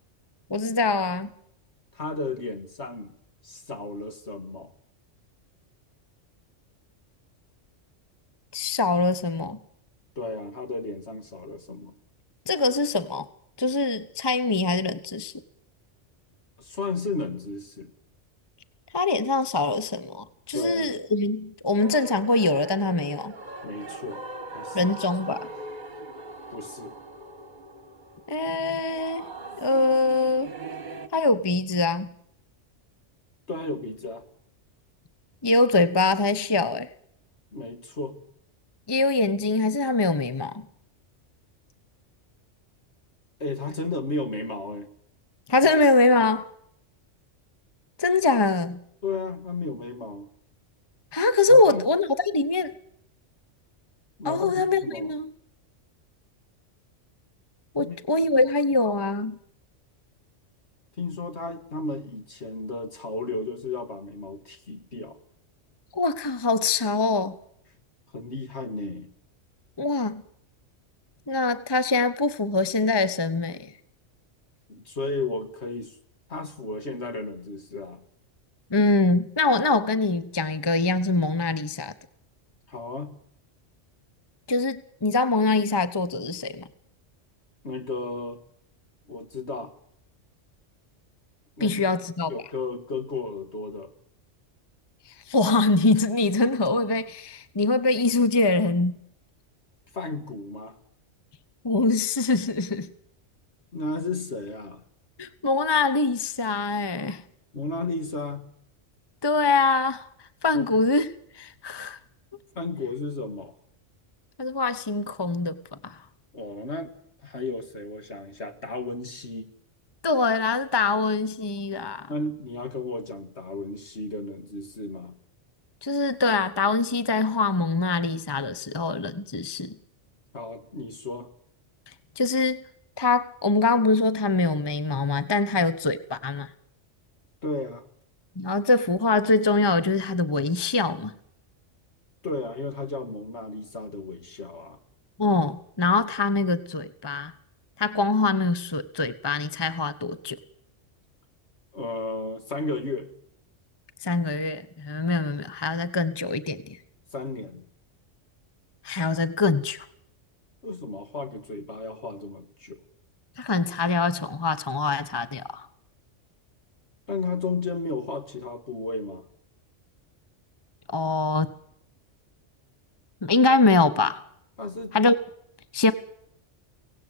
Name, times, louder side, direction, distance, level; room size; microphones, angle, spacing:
voice 1, 0.5-1.3 8.5-9.6 12.5-13.3 13.6-15.3 18.9-23.3 24.7-25.5 28.3-29.2 29.6-30.5 31.1-32.1 35.4-36.9 38.9-40.6 45.5-46.5 48.0-48.8 51.1-52.7 54.2-55.3 57.7-59.4 65.9-67.3 69.8-70.2 71.3-73.7 78.7-81.9 84.5-86.7 91.6-92.3 95.3-99.0 101.6-102.9 105.2-107.2 109.2-110.1 110.4-111.1 111.3-112.0 114.4-115.5 115.8-116.0 120.0-122.1 125.8-129.7 132.2-132.6 133.0-136.5 138.4-141.1 145.2-147.3 147.8-150.4 154.0-156.8 158.8-159.8 163.4-165.7 170.9-171.5 173.2-174.2 174.9-175.2 175.7-175.9, left 3 dB, 20° left, 1.0 m, -23 dB
voice 2, 1.9-3.1 3.4-4.7 10.2-11.9 16.6-17.9 20.5-20.9 23.6-24.2 24.5-24.9 26.5-27.0 33.5-34.2 37.5-38.2 43.4-44.9 45.6-45.7 46.2-46.3 49.0-50.3 51.5-51.9 54.2-55.1 57.8-58.3 61.0-65.2 68.1-69.1 74.7-76.0 76.3-78.0 82.7-83.1 87.6-88.4 89.1-89.7 91.6-91.8 92.3-93.9 99.9-100.8 103.7-104.8 107.5-108.5 110.5-110.8 112.6-113.5 116.3-116.9 117.2-119.5 122.1-125.2 130.3-131.3 137.4-137.8 142.2-144.8 151.7-153.1 157.1-157.7 160.6-162.8 167.1-169.2 174.6-175.0, left 3 dB, 60° left, 2.4 m, -33 dB
sound 1, 21.8-31.1, right 2 dB, 40° right, 1.4 m, -40 dB
24.5 x 18.0 x 8.1 m
omnidirectional pair, 1.3 m